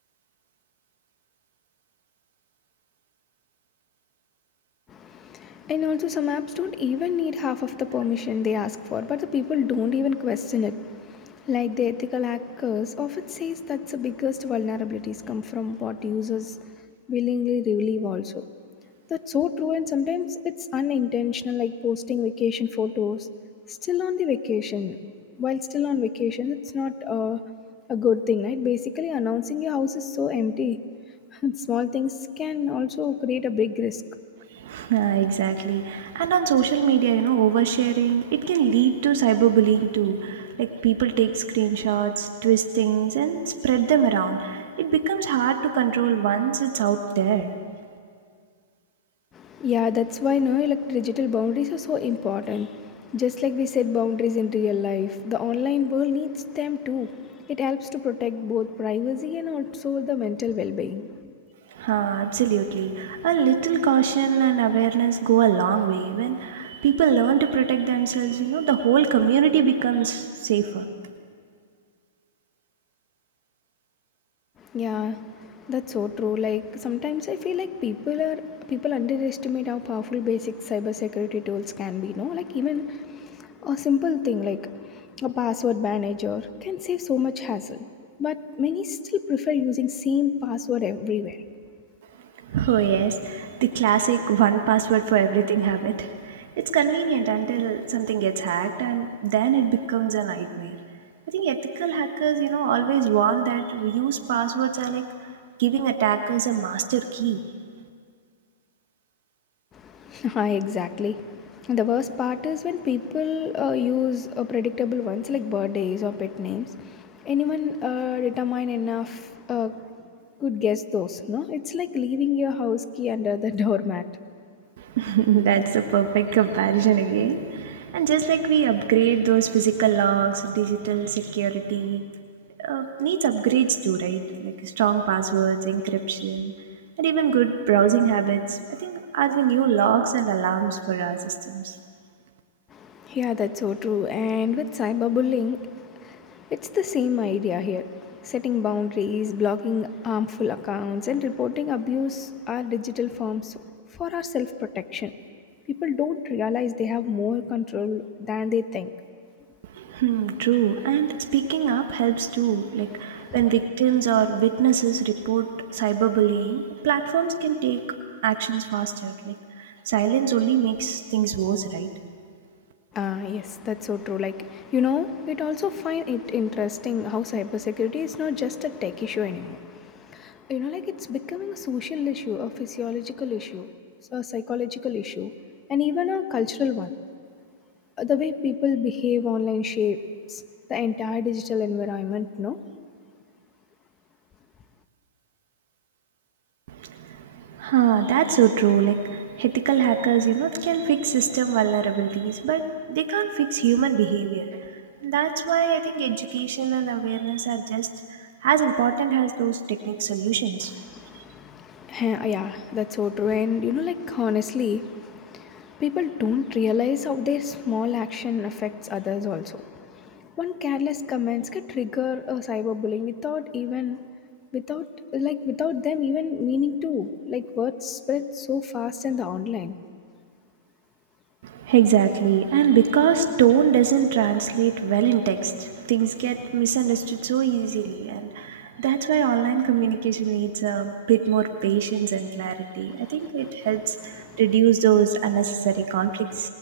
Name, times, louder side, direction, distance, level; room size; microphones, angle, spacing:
voice 1, 4.9-16.7 17.1-18.4 19.1-23.3 23.8-25.0 25.4-27.4 27.9-30.8 31.3-34.0 49.3-61.3 74.6-87.9 88.2-91.4 109.7-119.9 120.4-124.0 142.7-153.7 153.9-155.1 155.7-158.9 162.9-163.4 172.9-183.7 184.1-185.3 185.7-186.9 188.0-190.0 190.3-190.4 190.7-192.6 210.9-224.0 224.5-224.9 225.1-229.7 243.1-243.2 244.2-244.4, left 7 dB, 25° left, 1.2 m, -27 dB
voice 2, 34.5-47.5 61.7-70.9 92.4-100.8 101.3-105.3 105.6-107.5 124.8-132.0 132.6-136.5 137.0-141.8 159.7-167.8 168.2-171.9 196.7-204.7 205.0-210.7 211.1-211.2 231.4-246.5, right 9 dB, 60° right, 1.4 m, -22 dB
27.0 x 20.0 x 8.1 m
hypercardioid pair, 130°, 0 cm